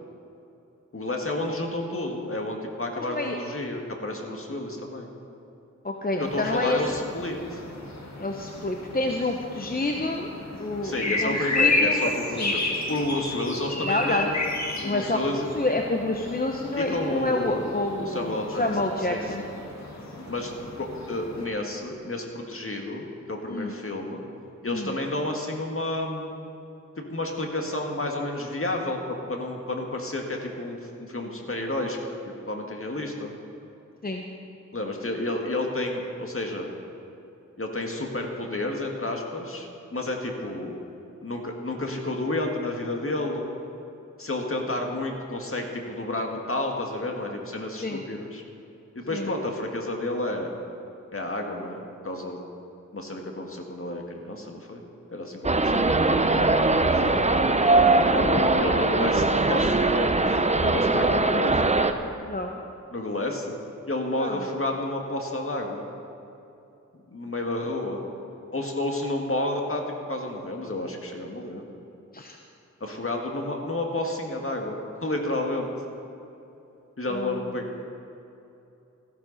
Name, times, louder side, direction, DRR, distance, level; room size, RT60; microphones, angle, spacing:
voice 1, 0.9-5.1 6.2-7.6 10.8-14.4 14.8-15.5 16.8-18.7 19.1-19.3 20.3-20.5 20.8-24.2 24.6-26.3 27.0-32.0 32.2-33.3 34.7-36.7 37.6-40.8 41.2-43.5 44.2-48.4 49.0-50.5 51.1-52.4 52.9-54.8 55.1-55.9 56.8-57.2 58.1-59.8 60.3-61.6 62.9-63.6 63.9-65.9 67.1-68.0 68.5-69.8 70.1-71.6 72.8-75.7 77.0-77.9, left 1 dB, 45° left, 1 dB, 2.0 m, -31 dB
voice 2, 3.0-3.4 5.8-6.8 8.2-10.3 10.6-12.1 12.4-12.5 13.9-14.3 14.8-19.4 23.5-23.7 24.6-25.0 34.0-34.2 47.8-48.0 49.1-49.3 55.7-56.7 56.9-57.3 62.2-62.6 64.2-64.4 72.1-72.4 77.1-77.3, left 2 dB, 30° left, 2 dB, 0.9 m, -29 dB
sound 1, 6.2-21.4, left 2 dB, 60° left, 1.9 m, -32 dB
sound 2, 55.4-61.9, right 2 dB, 20° right, 0.8 m, -21 dB
14.5 x 13.0 x 4.2 m, 2.8 s
cardioid pair, 40°, 31 cm